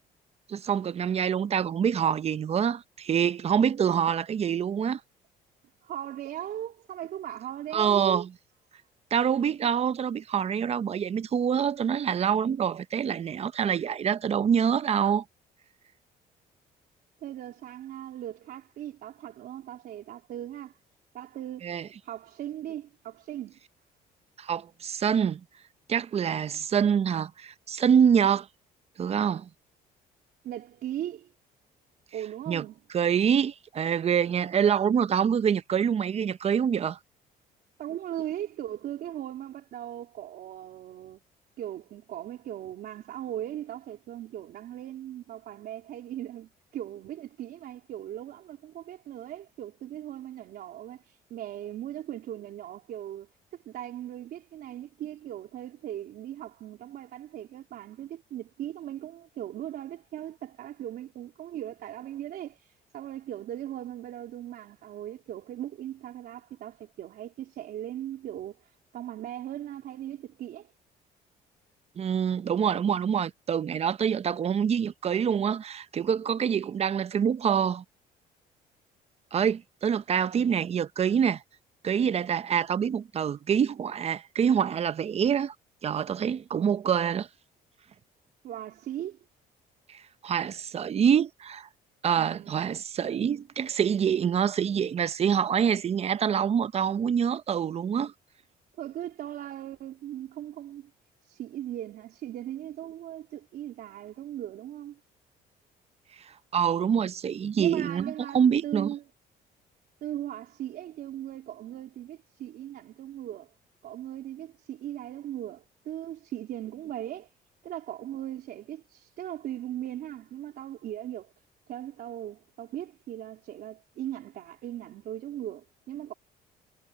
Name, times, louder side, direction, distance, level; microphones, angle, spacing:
voice 1, 0.5-5.0 7.7-8.3 9.1-15.2 21.6-21.9 24.4-25.4 25.9-28.5 29.0-29.5 32.5-32.6 32.9-37.0 72.0-77.8 79.3-81.4 81.8-85.5 85.8-87.3 89.9-91.7 92.0-98.1 106.5-108.9, right 8 dB, 40° right, 0.7 m, -26 dB
voice 2, 5.8-8.3 17.2-20.8 21.1-21.8 22.0-23.6 30.4-31.3 32.1-32.8 37.8-41.2 41.6-70.7 86.5-86.8 88.4-89.2 92.2-92.6 98.8-100.9 101.2-105.0 107.6-109.0 110.0-113.5 113.8-117.3 117.6-121.3 121.7-126.1, right 12 dB, 65° right, 3.5 m, -38 dB
cardioid pair, 110°, 17 cm